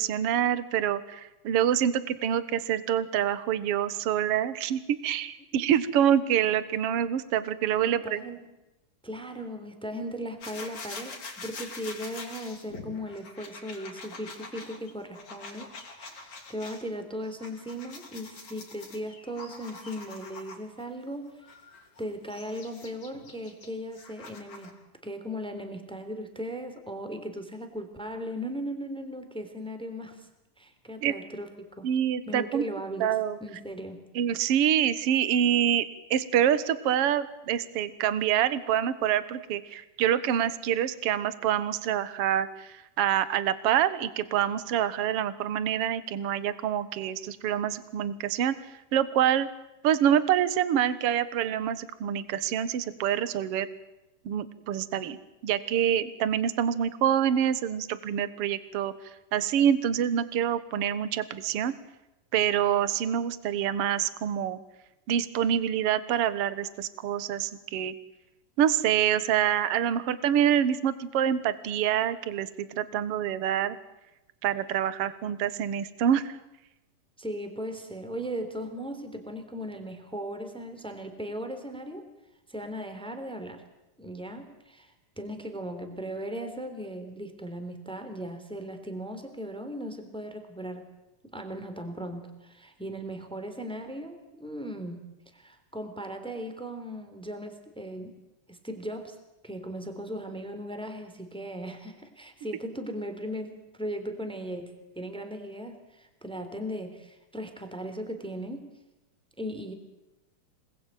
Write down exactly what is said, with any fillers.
solucionar, pero luego siento que tengo que hacer todo el trabajo yo sola, y es como que lo que no me gusta, porque luego le pre Claro, claro, estás entre la espada y la pared, porque si ella deja de hacer como el esfuerzo de su cincuenta cincuenta que corresponde, te vas a tirar todo eso encima, y si te tiras todo eso encima y le dices algo, te cae algo peor, que es que ella se enemi- quede como la enemistad entre ustedes, o, y que tú seas la culpable. No, no, no, no, no, no, qué escenario más es catastrófico. sí, está Mejor que lo hables, complicado. en serio. Mm, sí, sí, y espero esto pueda, este, cambiar y pueda mejorar, porque yo lo que más quiero es que ambas podamos trabajar a, a la par y que podamos trabajar de la mejor manera y que no haya como que estos problemas de comunicación, lo cual, pues no me parece mal que haya problemas de comunicación si se puede resolver, mm, pues está bien, ya que también estamos muy jóvenes, es nuestro primer proyecto así, entonces no quiero poner mucha presión, pero sí me gustaría más como disponibilidad para hablar de estas cosas y que, no sé, o sea, a lo mejor también el mismo tipo de empatía que le estoy tratando de dar para trabajar juntas en esto. Sí, puede ser. Oye, de todos modos, si te pones como en el mejor escenario, o sea, en el peor escenario, se van a dejar de hablar, ¿ya? Tienes que como que prever eso, que listo, la amistad ya se lastimó, se quebró y no se puede recuperar, al menos no tan pronto. Y en el mejor escenario, mm, compárate ahí con John, eh, Steve Jobs, que comenzó con sus amigos en un garaje, así que si este es tu primer, primer proyecto con ella y tienen grandes ideas, traten de rescatar eso que tienen y, y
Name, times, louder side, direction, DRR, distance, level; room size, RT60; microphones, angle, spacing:
voice 1, 0.0-8.2 31.0-31.1 31.8-32.6 33.0-33.4 34.2-35.9 36.1-48.6 48.9-49.5 49.8-53.7 54.3-55.2 55.4-58.9 59.3-61.7 62.3-64.6 65.1-67.9 68.6-73.8 74.4-76.4, right 10 dB, 55° right, 14 dB, 2.0 m, -26 dB
voice 2, 7.8-8.4 9.0-21.4 22.0-24.7 25.0-30.3 30.6-31.9 32.3-33.1 33.4-34.0 77.2-82.1 82.5-83.6 84.0-90.9 91.2-95.1 95.3-98.2 98.5-99.2 99.4-108.7 109.4-109.7, equal, ahead, 7 dB, 3.1 m, -37 dB
sound 1, 10.4-16.8 17.2-20.8 21.4-24.8, left 3 dB, 65° left, 5.6 m, -45 dB
28.0 x 20.5 x 9.3 m, 0.97 s
omnidirectional pair, 3.7 m